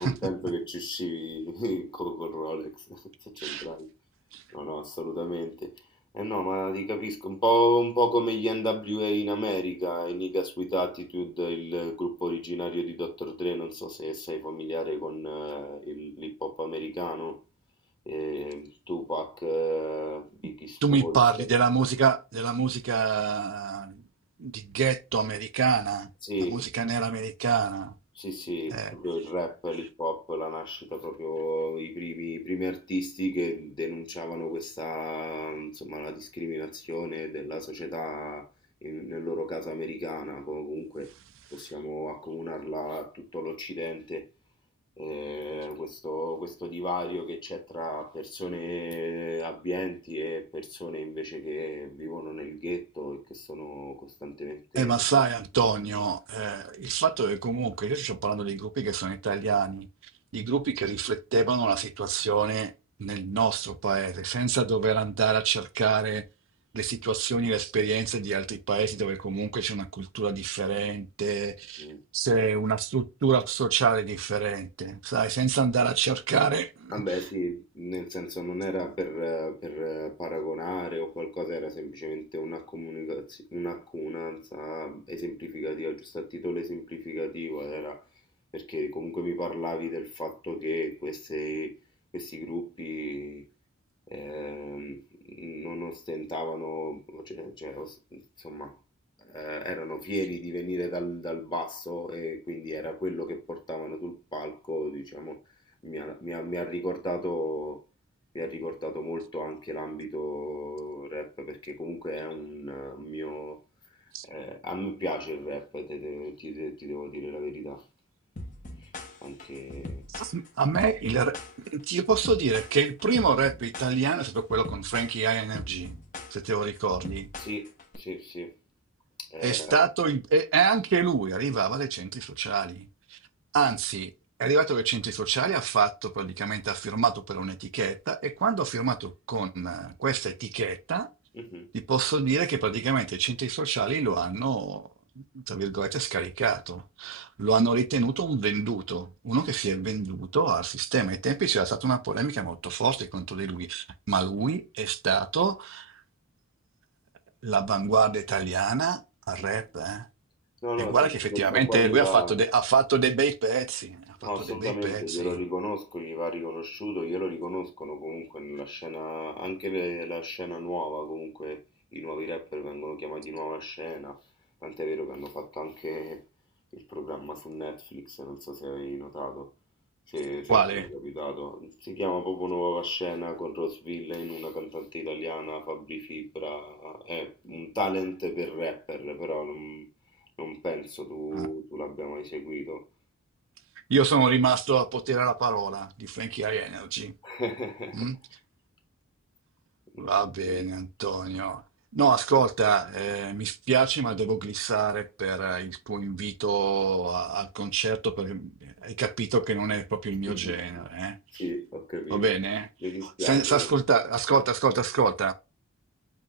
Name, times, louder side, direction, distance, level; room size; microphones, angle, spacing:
voice 1, 0.0-3.9 4.5-5.7 6.1-17.4 18.1-21.5 26.2-26.7 28.1-38.5 38.8-41.1 41.5-44.2 45.0-55.2 71.8-72.0 76.9-88.0 88.5-91.7 92.1-93.4 94.1-98.7 99.2-105.4 105.8-107.8 108.3-113.6 114.3-117.8 118.8-118.9 119.2-120.0 127.4-128.5 129.2-129.7 141.3-141.7 159.4-159.7 160.6-162.4 164.2-171.6 171.9-174.2 174.6-176.2 176.7-179.5 180.1-189.9 190.4-192.8 197.2-198.1 199.9-200.1 200.4-200.6 210.3-210.8 211.4-212.3 212.8-213.7, equal, 20° left, 1.3 m, -33 dB
voice 2, 20.8-24.0 24.4-26.1 26.5-27.9 28.7-28.9 54.8-59.9 60.3-62.7 63.0-66.2 66.7-71.9 72.1-76.9 114.1-114.2 120.1-121.4 121.7-125.9 126.3-127.3 129.4-132.9 133.5-134.1 134.4-141.1 141.9-144.9 145.5-155.9 157.4-159.0 159.3-160.1 160.8-164.2 164.4-165.4 180.5-180.9 191.3-191.5 193.9-197.1 198.0-198.2 200.0-201.6 201.9-211.2 212.1-212.7 213.0-215.3, right 5 dB, 70° right, 0.4 m, -26 dB
sound 1, 118.4-128.0, left 2 dB, 40° left, 1.0 m, -40 dB
7.4 x 2.8 x 2.5 m
head